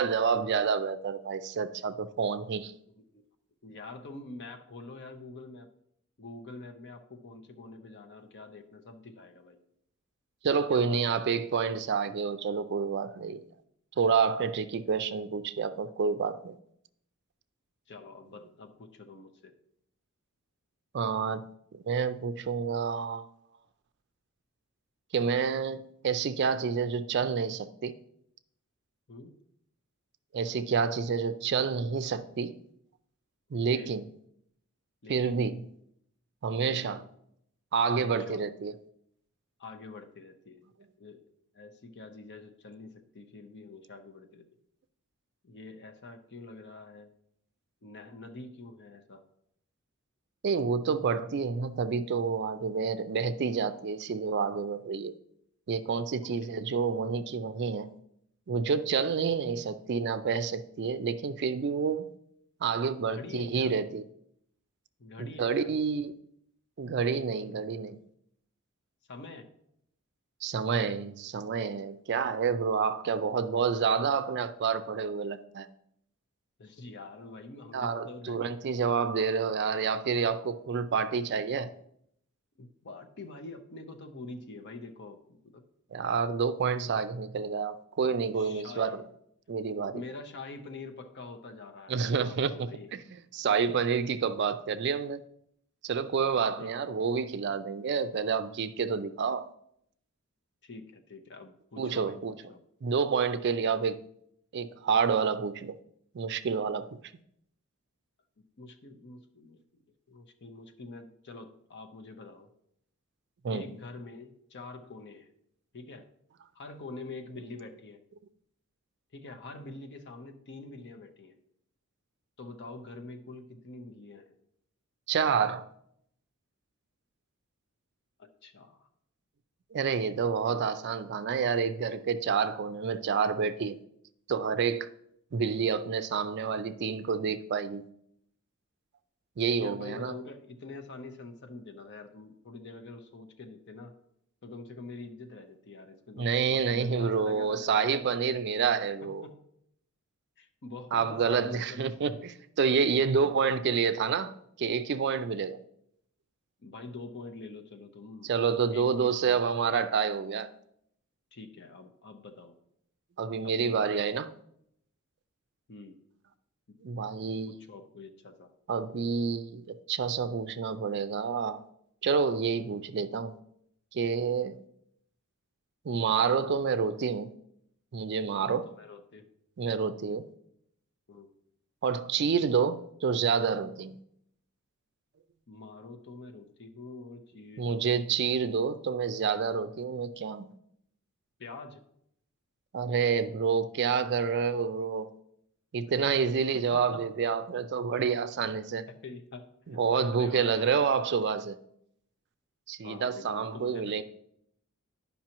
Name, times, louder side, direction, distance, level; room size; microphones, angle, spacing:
voice 1, 0.0-2.7 10.4-13.4 14.0-16.5 20.9-23.3 25.1-27.9 30.3-32.6 33.5-34.0 35.1-35.6 36.4-37.0 37.7-38.7 50.4-55.1 55.7-57.9 58.5-62.1 62.6-64.0 65.2-66.1 66.8-68.0 70.4-75.7 77.7-81.7 85.9-89.0 89.5-90.0 91.9-93.0 93.3-95.2 95.8-99.5 101.8-102.3 102.8-104.0 104.5-105.7 106.1-107.0 113.4-113.7 125.1-125.6 129.7-133.8 134.3-134.9 135.3-137.8 139.4-140.1 146.2-149.2 150.9-155.6 158.2-160.5 163.2-164.3 166.8-167.6 168.7-169.6 169.9-171.6 172.0-173.4 173.9-174.6 175.9-177.3 177.9-178.6 179.6-180.2 181.8-183.9 187.6-190.5 192.7-195.1 195.7-198.9 199.8-201.6 202.7-204.0, right 6 dB, 50° right, 0.4 m, -28 dB
voice 2, 3.6-5.7 6.2-9.6 10.7-11.0 17.9-19.5 29.1-29.4 33.7-34.0 35.0-35.4 36.6-37.0 37.9-38.4 39.6-40.6 41.0-41.2 41.5-44.5 45.4-47.1 47.8-49.2 56.2-56.5 63.0-63.8 65.0-65.7 69.1-69.5 76.6-78.4 82.6-85.6 86.7-86.9 88.4-88.9 89.9-92.9 96.3-96.7 100.6-102.6 108.4-109.6 110.1-112.5 113.5-115.3 115.7-116.1 116.5-118.0 119.1-121.4 122.4-124.3 128.2-128.9 130.5-130.6 139.6-144.0 144.4-147.9 149.0-149.4 150.4-151.9 153.0-153.2 153.4-153.6 156.6-158.3 158.7-159.4 161.3-162.6 163.4-163.9 165.7-166.0 167.4-168.5 178.2-179.3 181.1-181.3 185.5-188.0 188.6-188.8 191.4-191.8 196.7-197.1 198.9-199.8 200.1-200.7 202.8-204.0, left 3 dB, 55° left, 0.7 m, -46 dB
10.5 x 5.4 x 2.9 m
head